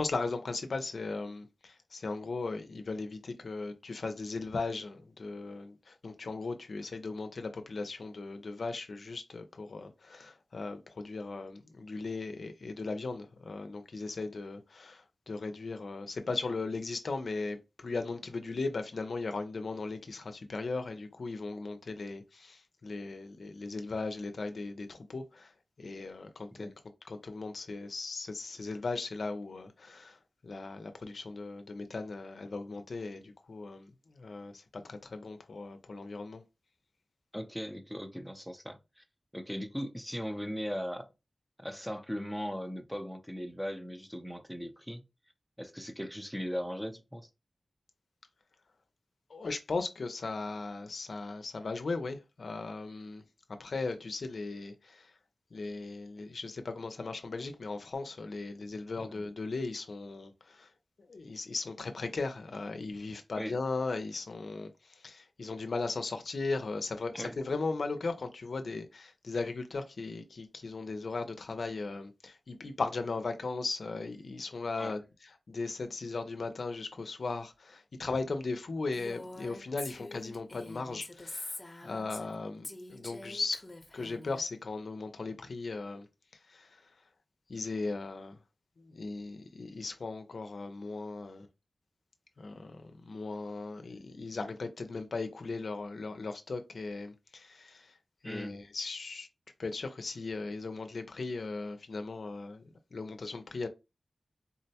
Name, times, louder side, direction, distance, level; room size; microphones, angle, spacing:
voice 1, 0.0-25.5 25.8-26.7 27.0-30.2 30.4-36.4 49.3-53.2 53.6-55.1 55.5-60.7 61.1-75.0 75.5-83.6 83.9-86.1 86.5-86.8 87.5-88.4 88.8-91.5 92.4-97.9 98.2-99.3 99.6-102.6 102.9-103.7, left 3 dB, 75° left, 0.4 m, -37 dB
voice 2, 37.3-39.0 39.3-41.1 41.6-45.0 45.6-47.3 59.0-59.2 63.4-63.6 67.1-67.4 74.8-75.0 98.2-98.6, equal, ahead, 0.5 m, -38 dB
Female speech woman speaking, 78.9-82.3 82.6-84.4, left 2 dB, 35° left, 0.7 m, -44 dB
3.7 x 2.1 x 2.7 m
cardioid pair, 55°, 0 cm